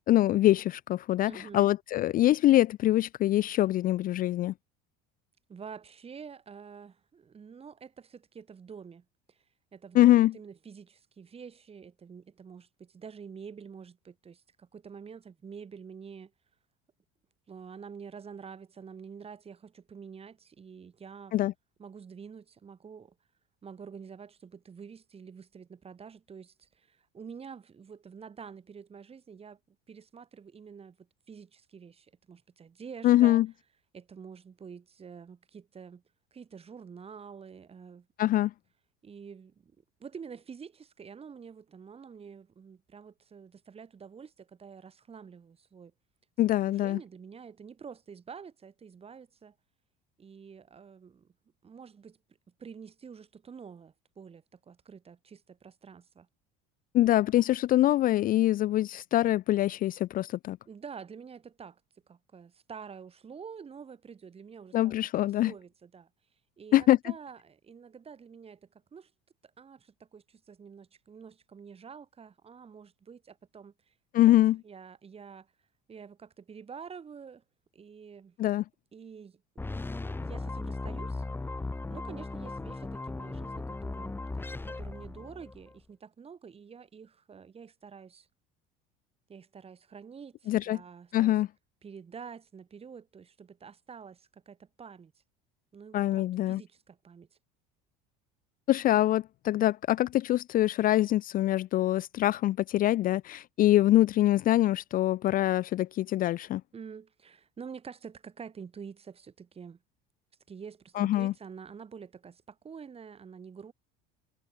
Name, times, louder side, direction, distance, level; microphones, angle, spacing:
voice 1, 0.1-4.5 9.9-10.3 21.3-21.5 33.0-33.5 38.2-38.5 46.4-47.0 56.9-60.6 64.7-65.5 66.7-67.0 74.1-74.6 78.4-78.6 90.5-90.8 91.1-91.5 95.9-96.6 98.7-106.6 111.0-111.3, left 14 dB, 40° left, 0.5 m, -24 dB
voice 2, 1.2-1.7 5.5-9.4 9.7-16.3 17.5-21.4 21.8-23.1 23.6-33.4 33.9-36.0 36.3-38.1 39.0-39.7 40.0-45.9 46.6-49.5 50.2-51.3 51.6-52.2 52.6-56.3 60.7-61.8 62.1-65.0 65.2-66.1 66.6-69.1 69.6-74.3 74.6-75.5 75.9-77.4 77.7-78.4 78.9-79.4 80.2-81.2 81.9-88.3 89.3-91.4 91.8-95.1 95.7-97.3 106.7-109.8 110.5-113.7, right 6 dB, 25° right, 7.3 m, -47 dB
sound 1, 79.6-85.7, left 2 dB, 10° left, 1.2 m, -37 dB
supercardioid pair, 120°, 21 cm